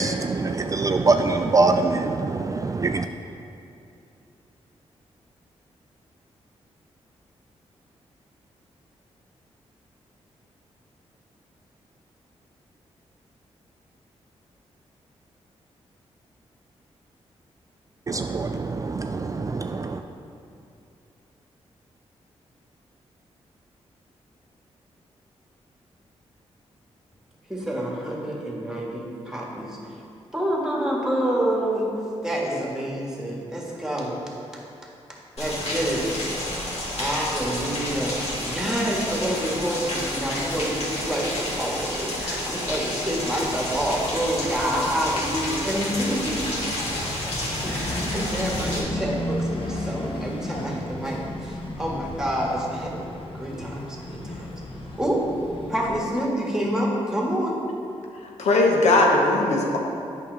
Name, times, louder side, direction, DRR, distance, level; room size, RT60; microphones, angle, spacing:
voice 1, 0.0-3.1 18.1-20.0, right 3 dB, 30° right, 6 dB, 0.3 m, -24 dB
voice 2, 27.5-30.0 30.3-36.1 37.0-38.2 38.5-46.6 47.6-53.1 53.3-54.5 54.8-55.3 55.7-57.6, equal, 5° right, -3 dB, 1.6 m, -28 dB
Rain, 35.4-48.8, left 1 dB, 65° left, 2.0 m, -30 dB
Engine, 43.1-56.0, left 1 dB, 50° left, 1.2 m, -34 dB
voice 3, 58.4-59.8, left 2 dB, 85° left, 0 dB, 1.0 m, -19 dB
8.5 x 5.9 x 3.9 m, 2.5 s
cardioid pair, 80°, 11 cm